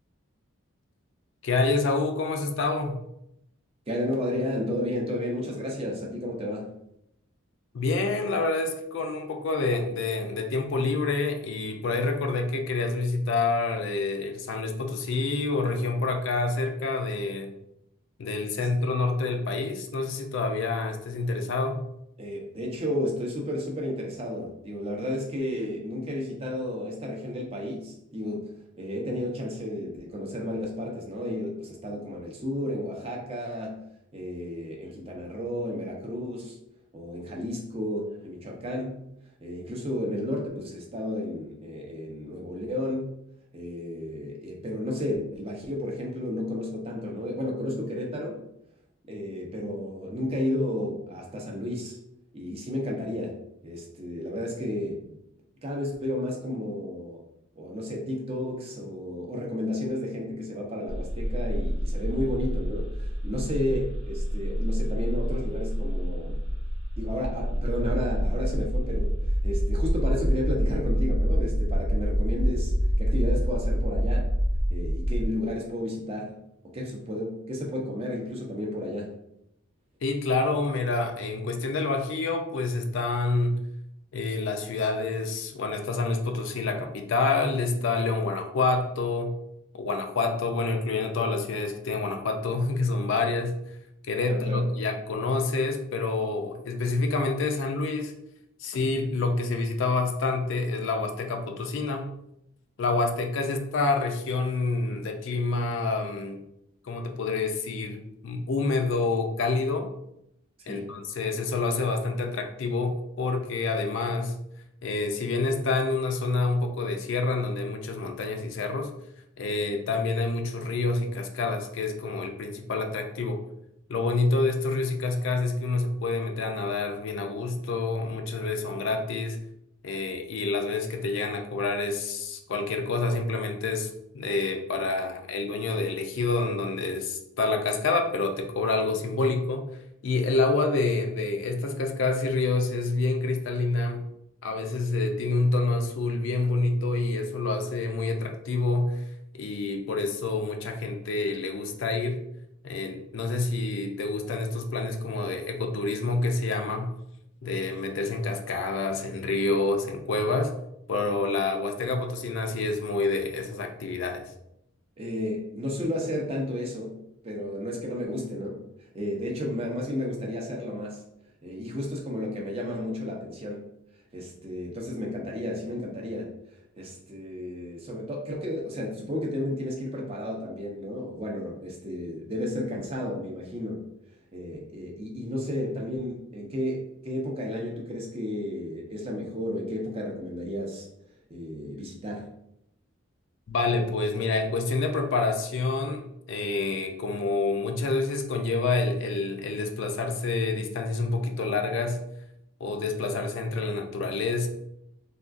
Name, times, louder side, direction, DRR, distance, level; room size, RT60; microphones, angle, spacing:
voice 1, 1.4-3.0 7.7-17.5 18.2-21.8 80.0-83.6 84.1-89.4 89.7-93.6 94.1-98.1 98.6-102.1 102.8-106.4 106.9-109.9 110.7-114.4 114.8-118.9 119.4-123.4 123.9-129.4 129.8-133.9 134.1-139.6 140.0-144.1 144.4-149.0 149.3-152.2 152.6-156.9 157.4-160.5 160.9-164.3 193.5-202.0 202.6-204.5, left 3 dB, 60° left, 5 dB, 0.4 m, -27 dB
voice 2, 3.9-6.7 22.2-33.8 34.1-36.6 36.9-39.0 39.4-43.1 43.5-48.4 49.1-52.0 52.3-53.4 53.6-55.1 55.6-57.2 57.6-66.4 67.0-69.2 69.4-74.3 74.7-76.3 76.6-79.1 94.2-94.7 110.6-110.9 165.0-167.0 167.2-168.6 168.9-171.0 171.4-173.6 174.1-176.3 176.8-183.8 184.3-190.9 191.3-192.3, left 1 dB, 25° right, -1 dB, 0.5 m, -32 dB
sound 1, 60.9-75.3, equal, 65° right, 0.8 m, -27 dB
3.5 x 2.3 x 2.4 m, 0.79 s
head